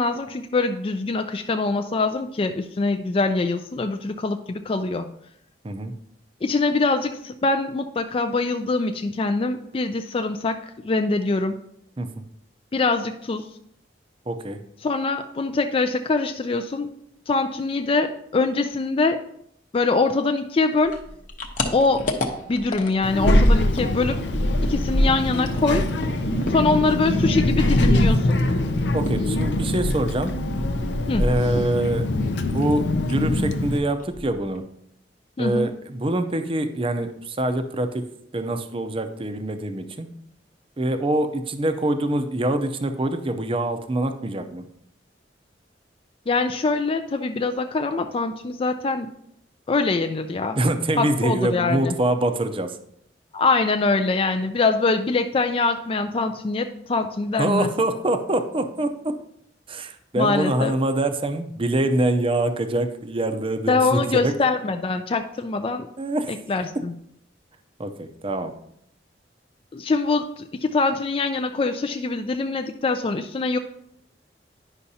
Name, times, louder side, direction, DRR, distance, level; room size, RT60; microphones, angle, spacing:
voice 1, 0.0-5.1 6.4-10.6 10.8-11.5 12.7-13.5 14.8-16.9 17.3-19.2 19.7-21.0 21.7-22.0 22.5-24.2 24.6-25.9 26.5-28.4 31.1-31.2 35.4-35.7 46.3-49.1 49.7-50.6 51.0-52.0 53.3-57.7 60.2-60.7 63.7-65.9 66.3-66.9 69.7-73.6, left 3 dB, 30° left, 7 dB, 0.4 m, -23 dB
voice 2, 14.3-14.6 28.9-30.3 31.2-32.1 32.5-34.6 35.4-38.0 38.3-40.1 40.8-44.6 50.6-52.8 57.4-59.1 59.7-64.3 66.0-66.3 67.8-68.5, right 1 dB, 30° right, 8 dB, 0.6 m, -25 dB
sound 1, 20.9-23.9 24.2-28.7 29.0-31.8 32.0-32.7 33.0-33.3 33.6-33.7 34.0-34.6, equal, 45° left, 0.9 m, -25 dB
Child speech kid speaking, 23.0-33.8, left 2 dB, 80° left, 0.6 m, -24 dB
sound 2, 23.8-31.1, right 1 dB, 75° right, 0.7 m, -36 dB
9.8 x 5.7 x 2.8 m, 0.72 s
head